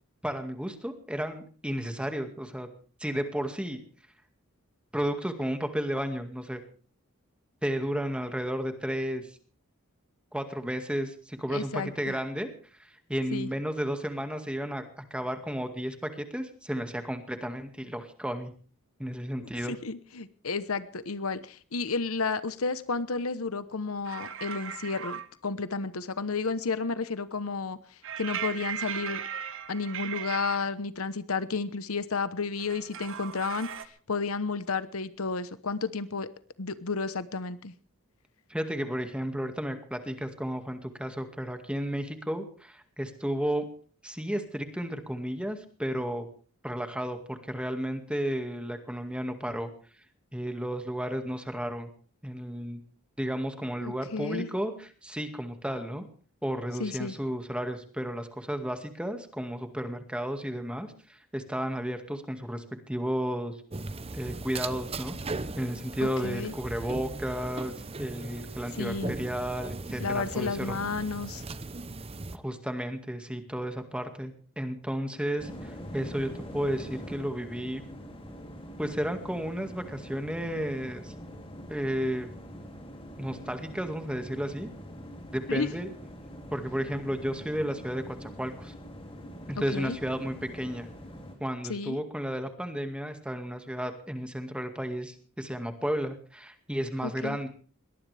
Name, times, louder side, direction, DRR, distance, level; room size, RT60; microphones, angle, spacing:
voice 1, 0.2-2.7 3.0-3.8 4.9-6.6 7.6-9.3 10.3-12.5 12.8-18.5 19.0-19.8 38.5-43.7 44.0-46.3 46.6-49.7 50.3-51.9 52.2-52.8 53.2-56.0 56.4-63.6 64.1-65.2 65.6-67.7 68.0-70.8 72.3-77.8 78.8-81.1 81.7-82.3 83.2-84.7 85.3-85.9 86.5-88.7 89.5-90.9 91.4-97.5, equal, 5° right, 6 dB, 2.0 m, -33 dB
voice 2, 11.5-11.9 13.3-13.5 19.4-27.8 28.2-29.2 29.7-33.7 34.1-36.3 36.6-37.7 53.8-54.5 56.8-57.2 66.0-66.5 68.8-69.1 70.0-71.4 85.5-85.7 89.7-90.0 91.7-92.0 97.0-97.4, left 4 dB, 75° left, 14 dB, 1.0 m, -32 dB
sound 1, 24.0-25.3 28.0-30.6 32.6-33.8, right 8 dB, 60° right, 1.4 m, -37 dB
handling paper, 63.7-72.4, right 3 dB, 25° right, 0.8 m, -38 dB
sound 2, 75.4-91.3, equal, 25° left, 4.0 m, -44 dB
22.0 x 18.5 x 3.5 m, 0.41 s
head